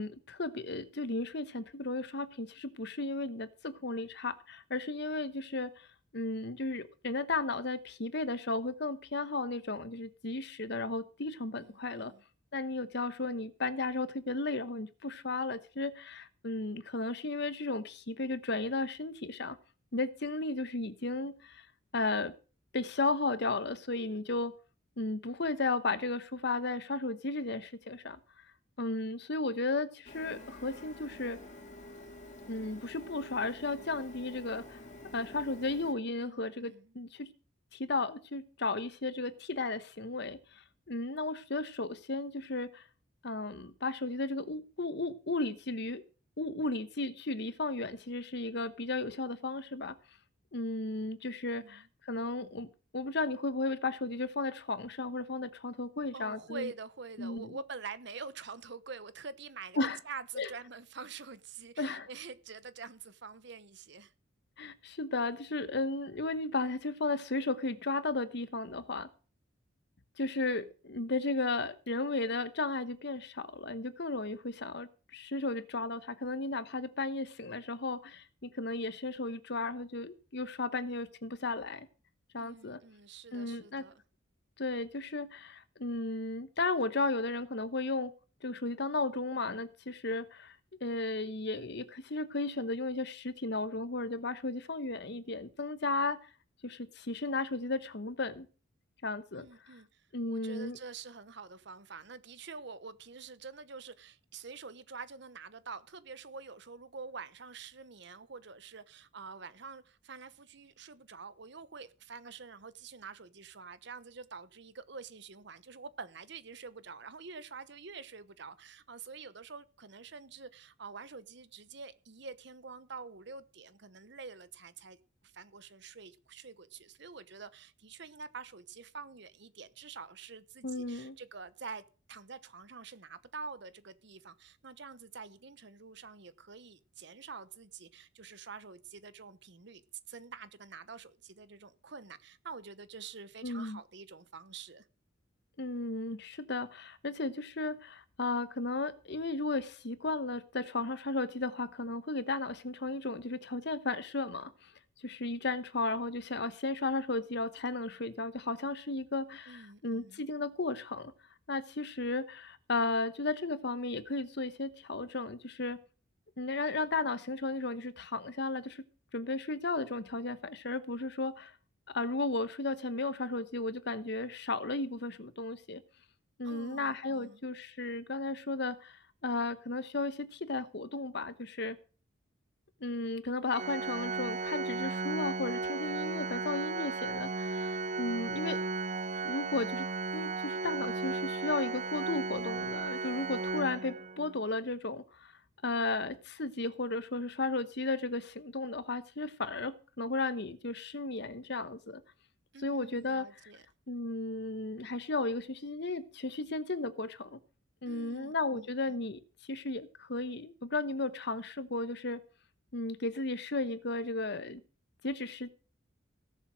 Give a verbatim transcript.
嗯，特别就临睡前特别容易刷屏，其实不是因为你的自控力差，而是因为就是嗯，就是人的大脑在疲惫的时候会更偏好那种就是及时的，然后低成本的快乐。那你有提到说你搬家之后特别累，然后你就不刷了，其实，嗯，可能是因为这种疲惫就转移到身体上，你的精力就是已经，呃，被消耗掉了，所以你就，嗯，不会再要把这个抒发在刷手机这件事情上。嗯，所以我觉得其实核心就是，嗯，不是不刷，而是要降低这个，呃，刷手机的诱因和这个嗯，去提到去找一些这个替代的行为。嗯，那我是觉得首先就是，嗯，把手机的这个物物物物理距离物物理距距离放远，其实是一个比较有效的方式吧。嗯，就是可能我我不知道你会不会把手机就放在床上，或者放在床头柜哦，上，会的会的。我我嗯。本来没有床头柜，我特地买了个架子专门放手机，因为觉得这样子方便一些。是的，就是嗯，如果你把它就放在随手可以抓到的地方的话，就是你的这个人为的障碍就变少了，你就更容易会想要伸手就抓到它。可能你哪怕就半夜醒了之后，你可能也伸手一抓，然后就又刷半天又停不下来，这样子。嗯嗯，是的嗯，那是的。对，就是嗯，当然我知道有的人可能会用这个手机当闹钟嘛，那其实，呃，也也可其实可以选择用一些实体闹钟，或者就把手机放远一点，增加就是起身拿手机的成本，这样子。嗯嗯，我觉得嗯。这是很好的方法。那的确我我平时真的就是随手一抓就能拿得到，特别是我有时候如果晚上失眠，或者是，啊，晚上翻来覆去睡不着，我又会翻个身，然后继续拿手机刷，这样子就导致一个恶性循环。就是我本来就已经睡不着，然后越刷就越睡不着。啊，所以有的时候可能甚至，啊，玩手机直接一夜天光到五六点，可能累了才才翻过身睡睡过去。所以我觉得的确应该把手机放远一点，至少是自己嗯。这个在躺在床上是拿不到的这个地方。那这样子在一定程度上也可以减少自己就是刷手机的这种频率，增大这个拿到手机的这种困难，那我觉得这是非常好嗯。的一种方式。嗯，是的。而且就是，啊，可能因为如果习惯了在床上刷手机的话，可能会给大脑形成一种就是条件反射嘛。就是一沾床，然后就想要先刷刷手机，然后才能睡觉，就好像是一个，嗯，既嗯嗯。定的过程。那其实，呃，就在这个方面也可以做一些调整，就是你让让大脑形成一种就是躺下了，就是准备睡觉的这种条件反射，而不是说，啊，如果我睡觉前没有刷手机，我就感觉少了一部分什么东西。嗯，那还有嗯嗯。就是刚才说的，呃，可能需要一些替代活动吧，就是，嗯，可能把它换成这种看纸质书啊，或者是听听音乐、白噪音这些的。嗯，因为如果就是因为就是大脑其实是需要一个过渡活动的，就如果突然被剥夺了这种，呃，刺激，或者说是刷手机的这个行动的话，其实反而可能会让你就失眠这样子。所以我觉嗯，得，了解。嗯，还是要有一个循序渐进循序渐进的过程。嗯，那我觉嗯嗯。得你其实也可以我不知道你有没有尝试过，就是，嗯，给自己设一个这个截止时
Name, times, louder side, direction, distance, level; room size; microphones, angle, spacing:
voice 1, 0.0-5.7 6.1-12.1 12.5-19.6 19.9-21.6 21.9-22.3 22.7-24.6 25.0-28.2 28.8-31.4 32.5-34.8 35.1-37.3 37.7-40.4 40.9-42.8 43.2-46.0 46.4-50.0 50.5-52.7 52.9-56.7 57.2-57.6 59.8-60.0 60.3-60.5 61.8-62.1 64.6-69.1 70.2-81.9 82.3-82.8 83.3-83.8 84.6-88.1 88.4-90.5 90.8-96.3 96.6-98.5 99.0-99.5 100.1-100.8 130.6-131.2 143.4-143.8 145.6-154.5 155.0-161.1 161.5-165.8 166.4-168.8 169.1-171.5 171.9-175.8 176.4-181.8 182.8-188.6 189.1-195.3 195.6-202.0 202.6-203.3 203.9-207.4 207.8-212.2 212.7-214.6 215.0-215.5, left 3 dB, 60° left, 1.0 m, -34 dB
voice 2, 11.6-12.2 36.2-36.9 51.5-51.9 56.1-59.8 60.0-64.1 82.4-83.9 99.3-100.0 100.3-125.0 125.2-139.8 140.1-144.9 159.5-160.2 176.4-177.4 202.5-203.6 207.9-209.0, right 4 dB, 65° right, 1.0 m, -47 dB
Printer, 30.1-35.9, left 1 dB, 40° left, 2.5 m, -49 dB
Organ, 183.5-194.4, right 4 dB, 40° right, 0.6 m, -35 dB
17.0 x 7.3 x 6.3 m
head